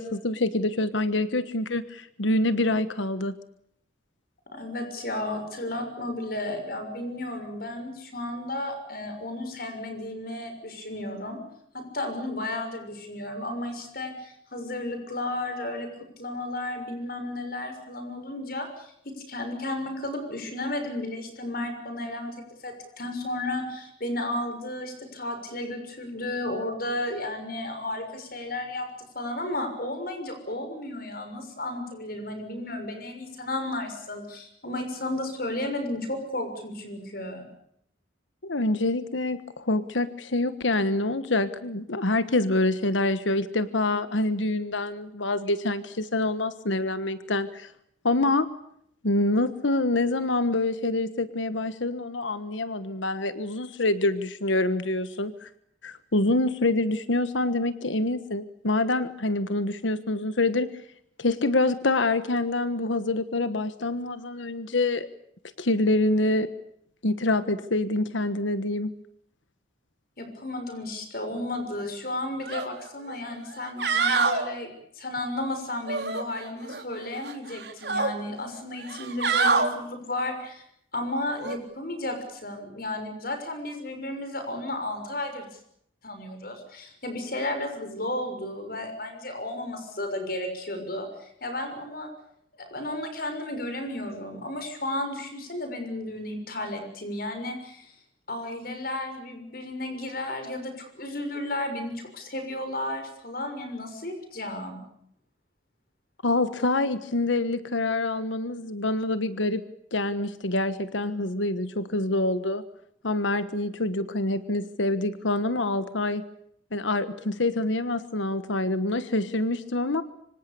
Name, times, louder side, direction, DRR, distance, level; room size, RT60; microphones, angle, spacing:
voice 1, 0.0-3.3 38.4-47.7 48.0-48.5 49.0-55.5 55.8-60.7 61.2-65.1 65.6-66.5 67.0-68.9 106.2-109.6 109.9-112.6 113.0-116.2 116.7-120.0, left 2 dB, 85° left, 12 dB, 1.4 m, -26 dB
voice 2, 4.5-11.4 11.7-15.9 16.2-37.4 70.2-80.6 80.9-85.6 86.0-92.1 92.6-97.9 98.3-104.8, left 1 dB, 50° left, 7 dB, 6.4 m, -33 dB
sound 1, 72.5-72.7 73.1-73.2 73.6-74.4 75.9-76.8 77.2-78.1 78.8-79.7 81.4-81.6, right 4 dB, 60° right, 3.8 m, -26 dB
26.5 x 25.5 x 6.9 m, 0.71 s
head